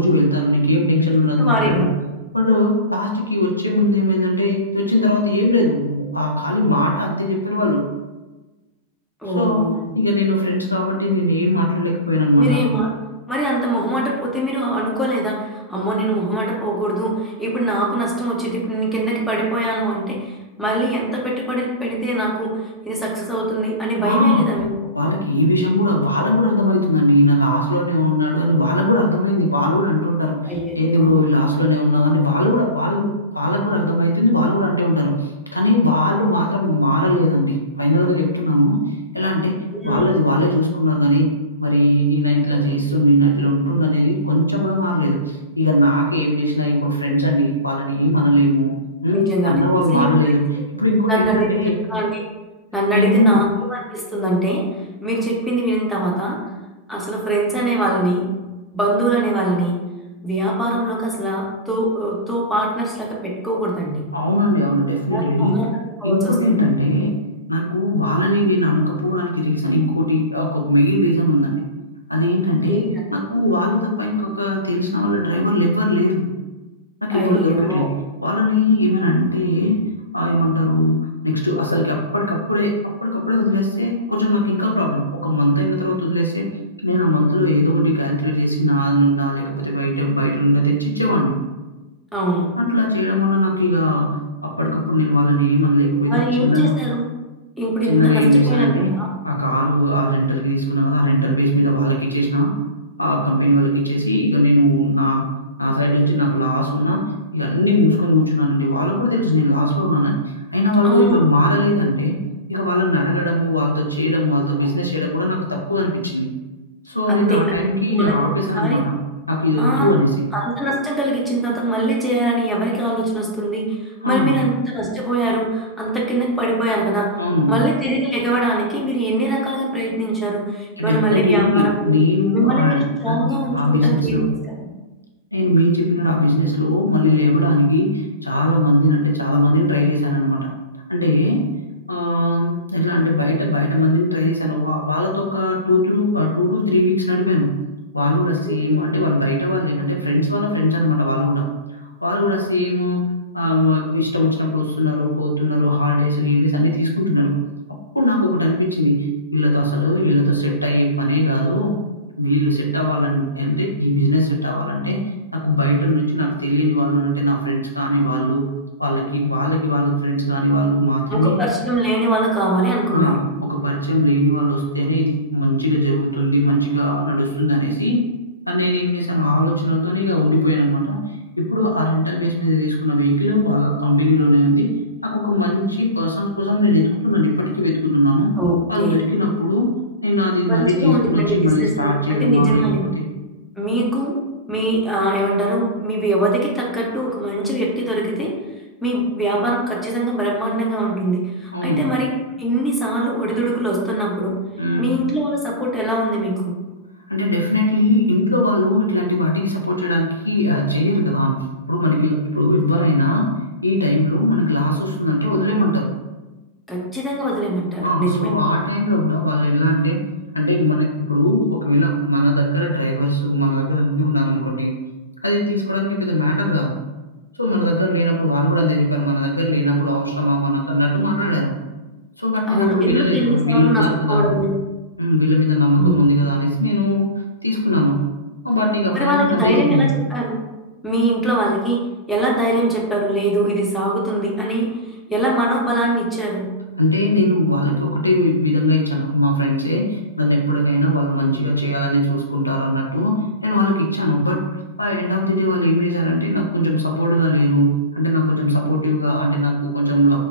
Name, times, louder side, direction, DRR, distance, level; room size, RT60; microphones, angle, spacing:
voice 1, 0.0-1.9 2.3-7.9 9.3-12.7 24.0-24.5 24.9-41.3 41.6-48.7 49.0-51.8 52.9-53.4 64.1-65.5 66.0-67.1 67.5-71.6 72.1-72.8 73.1-76.3 77.0-77.9 78.2-79.8 80.1-81.0 81.2-86.5 86.8-91.3 92.6-96.8 97.9-99.0 99.2-102.5 103.0-105.3 105.6-107.0 107.3-110.2 110.5-112.2 112.5-116.3 116.9-119.0 119.3-120.3 124.0-124.4 127.2-127.6 130.8-132.8 133.1-134.3 135.3-140.5 140.9-141.4 141.9-147.5 147.9-151.5 152.0-153.1 153.3-157.4 157.9-161.8 162.2-165.0 165.3-168.4 168.8-171.4 172.9-178.0 178.5-181.0 181.4-184.7 185.0-188.3 188.7-189.7 190.0-192.6 193.0-193.1 201.5-201.9 204.6-204.9 207.1-211.3 211.7-213.3 213.6-215.9 217.8-220.0 220.3-224.7 225.2-226.8 227.4-231.5 232.2-234.3 235.0-237.1 237.4-238.0 238.4-239.9 246.8-253.2 253.4-254.4 254.8-260.2, left 1 dB, 85° left, 0 dB, 0.3 m, -19 dB
voice 2, 1.4-1.9 9.2-9.9 12.3-12.9 13.3-24.7 30.5-31.2 39.8-40.0 49.1-49.6 49.9-50.1 51.1-51.5 51.9-52.2 52.7-54.6 55.0-56.4 56.9-58.3 58.7-59.8 60.2-64.0 65.1-66.6 72.7-72.9 77.1-77.9 92.1-92.5 96.1-97.0 97.6-99.1 110.8-111.2 117.1-117.6 117.9-118.2 118.5-118.8 119.6-119.9 120.3-131.7 132.3-134.6 148.5-148.9 171.1-173.2 188.4-189.0 190.5-192.8 193.6-194.1 194.5-198.3 198.8-202.1 202.4-204.3 204.8-206.6 216.7-218.3 232.5-234.5 235.8-236.0 238.9-240.4 240.8-241.8 242.1-244.7 245.1-246.5, right 1 dB, 5° left, -4 dB, 0.6 m, -22 dB
2.1 x 2.0 x 3.2 m, 1.1 s
figure-of-eight pair, 90°, 0 cm